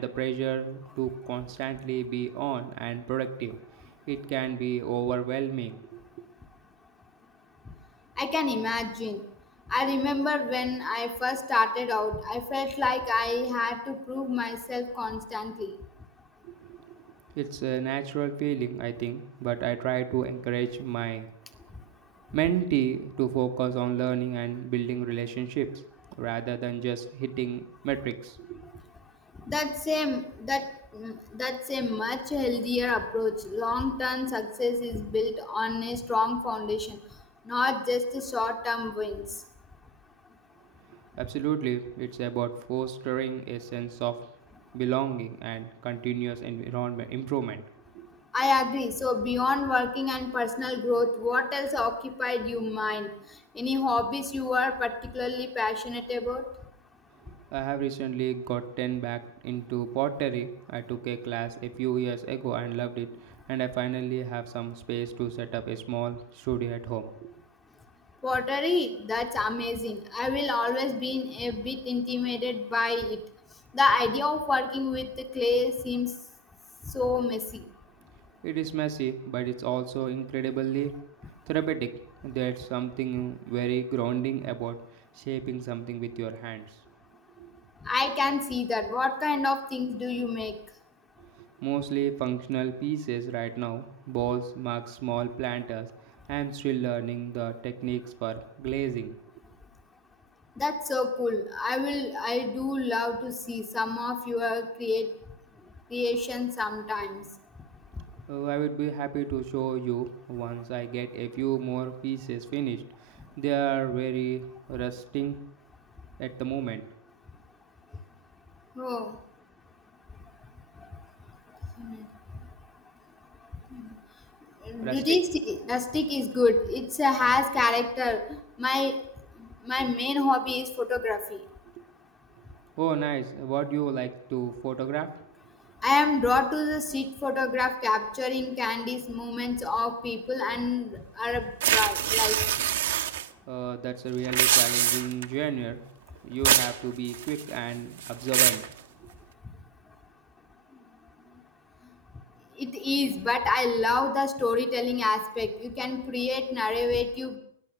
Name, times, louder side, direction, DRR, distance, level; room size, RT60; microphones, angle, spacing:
voice 1, 0.0-3.6 4.1-6.0 16.4-17.0 17.3-21.3 22.3-25.8 26.2-28.6 41.2-44.2 44.7-47.6 47.9-48.1 57.5-67.3 78.4-81.0 81.5-81.9 82.2-84.8 85.1-86.8 87.4-87.6 91.4-99.2 108.3-115.4 116.2-116.9 124.8-125.2 132.8-135.1 143.5-145.8 146.2-148.6 149.0-149.1, right 11 dB, 40° right, 8 dB, 1.8 m, -31 dB
voice 2, 8.2-9.2 9.7-15.7 29.5-30.6 30.9-37.0 37.5-39.2 48.3-53.1 53.5-56.5 68.2-73.2 73.7-76.1 76.9-77.6 87.8-90.5 100.6-105.1 105.9-107.3 118.8-119.2 121.8-122.1 123.7-123.9 124.6-129.0 129.4-131.4 135.8-142.4 152.6-157.4, left 3 dB, 10° left, 6 dB, 2.1 m, -28 dB
sound 1, 141.6-143.2 144.2-145.2 146.4-146.8 147.1-147.6 148.0-148.7, right 12 dB, 65° right, 1.5 m, -24 dB
21.0 x 19.5 x 6.6 m, 0.64 s
supercardioid pair, 165°, 0 cm